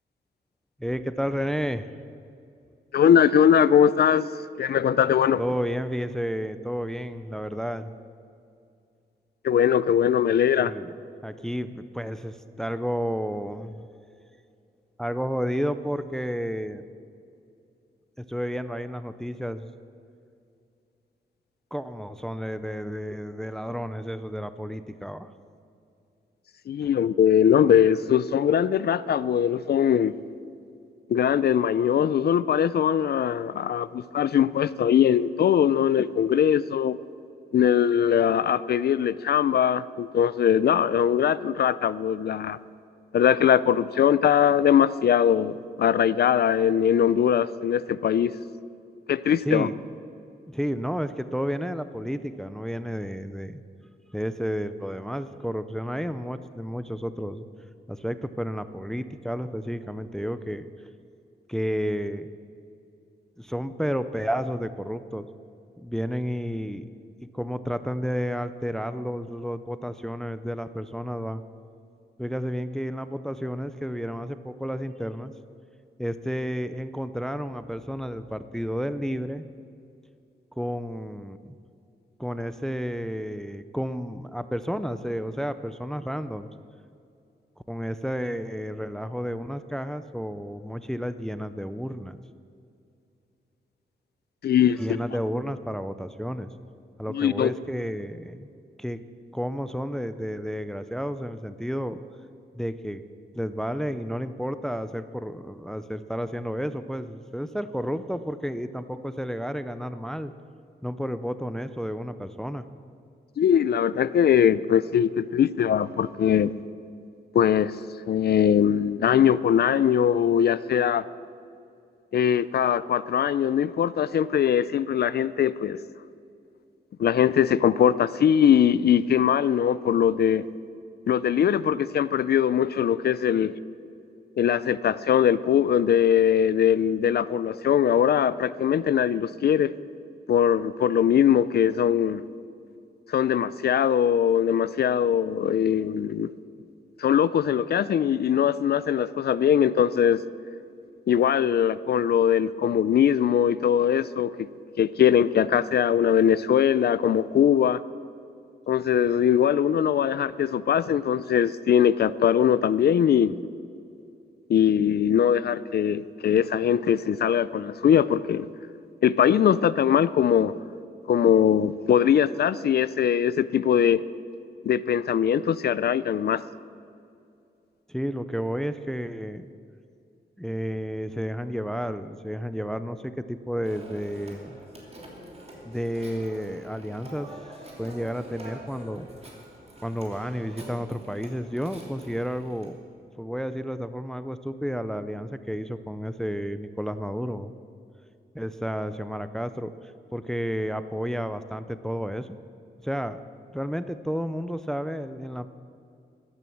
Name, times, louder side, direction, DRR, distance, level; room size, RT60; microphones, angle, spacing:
voice 1, 0.8-1.9 5.4-7.9 10.6-10.9 11.2-13.8 15.0-16.8 18.2-19.7 21.7-25.3 26.8-26.9 49.5-49.8 50.5-53.6 54.1-57.4 57.9-60.7 61.5-62.3 63.4-65.3 65.8-66.9 67.3-71.4 72.2-75.3 76.0-79.5 80.6-81.6 82.2-86.5 87.7-92.2 94.8-96.5 97.0-98.5 98.8-99.0 99.3-102.0 102.5-103.0 103.3-110.3 110.8-112.6 177.9-179.5 180.4-184.6 185.6-187.3 187.8-189.1 189.8-192.8 193.2-197.5 198.3-199.7 200.1-202.4 202.8-203.2 203.5-205.6, equal, 5° left, 12 dB, 0.5 m, -31 dB
voice 2, 2.9-4.3 4.6-5.4 9.4-10.7 26.7-30.1 31.1-37.0 37.5-42.6 43.1-48.3 49.1-49.7 94.4-95.0 97.1-97.5 113.4-116.5 117.3-117.7 118.1-121.1 122.1-125.8 127.0-130.4 131.1-133.5 134.4-139.7 140.3-142.2 143.1-146.3 147.0-150.2 151.1-154.5 154.8-157.8 158.7-163.4 164.5-168.5 169.0-170.5 171.1-174.0 174.6-176.4, left 9 dB, 65° left, 18 dB, 0.5 m, -21 dB
Telephone, 183.6-192.7, right 1 dB, 35° right, 3.0 m, -45 dB
14.5 x 12.5 x 7.2 m, 2.5 s
wide cardioid pair, 145°, 18 cm